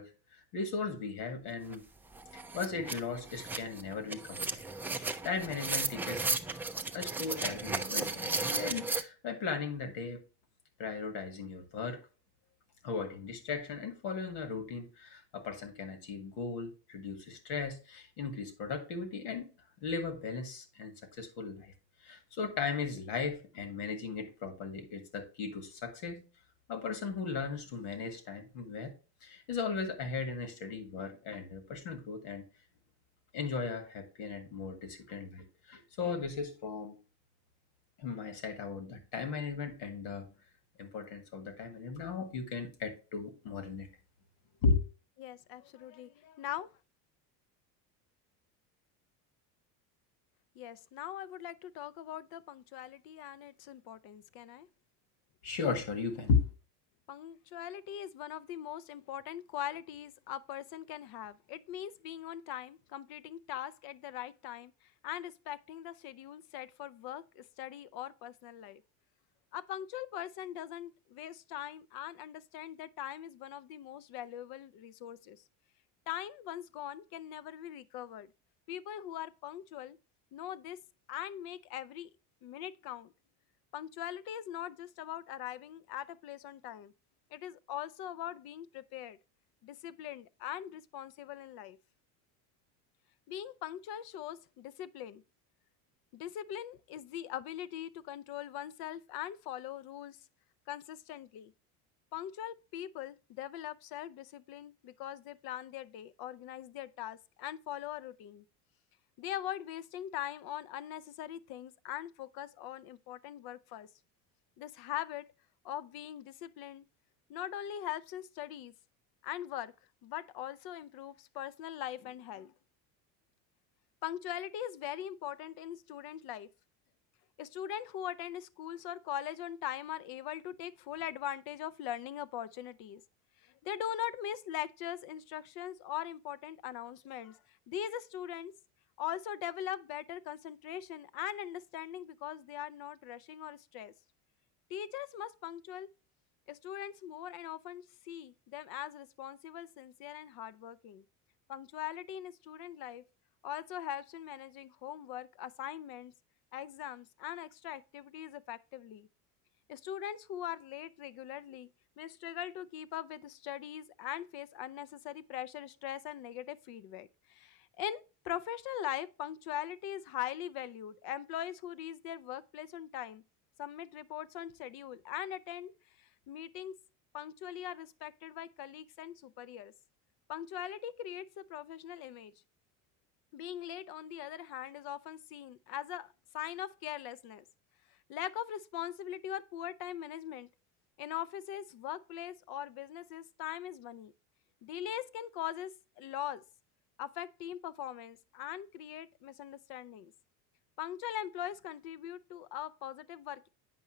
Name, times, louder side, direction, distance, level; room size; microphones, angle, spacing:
voice 1, 0.0-1.8 2.5-4.6 4.9-6.4 6.9-10.2 10.8-12.0 12.8-19.5 19.8-21.7 22.0-26.2 26.7-28.9 29.2-32.4 33.3-37.0 38.0-40.3 40.8-43.9 44.6-44.8 55.4-56.5, left 5 dB, 70° left, 1.9 m, -36 dB
sound 1, 1.7-1.8 2.1-9.0, right 3 dB, 5° right, 0.3 m, -35 dB
voice 2, 45.2-46.7 50.6-54.7 57.1-64.7 65.0-68.8 69.5-75.4 76.1-78.3 78.7-80.0 80.3-80.8 81.1-82.1 82.4-83.1 83.7-86.9 87.3-89.2 89.6-91.8 93.3-95.2 96.1-100.2 100.7-101.5 102.1-108.4 109.2-113.9 114.6-115.3 115.6-116.9 117.3-118.7 119.2-119.7 120.0-122.5 124.0-126.5 127.4-133.0 133.6-137.4 137.7-138.5 139.0-143.9 144.7-145.9 146.5-151.0 151.5-153.0 153.4-156.1 156.5-159.1 159.7-161.7 162.0-173.2 173.6-175.7 176.0-176.8 177.1-179.7 180.3-182.3 183.3-187.4 188.1-190.5 191.0-194.1 194.6-196.4 197.0-200.1 200.8-203.5, left 11 dB, 50° left, 0.6 m, -41 dB
8.6 x 5.4 x 3.0 m
hypercardioid pair, 85°, 50 cm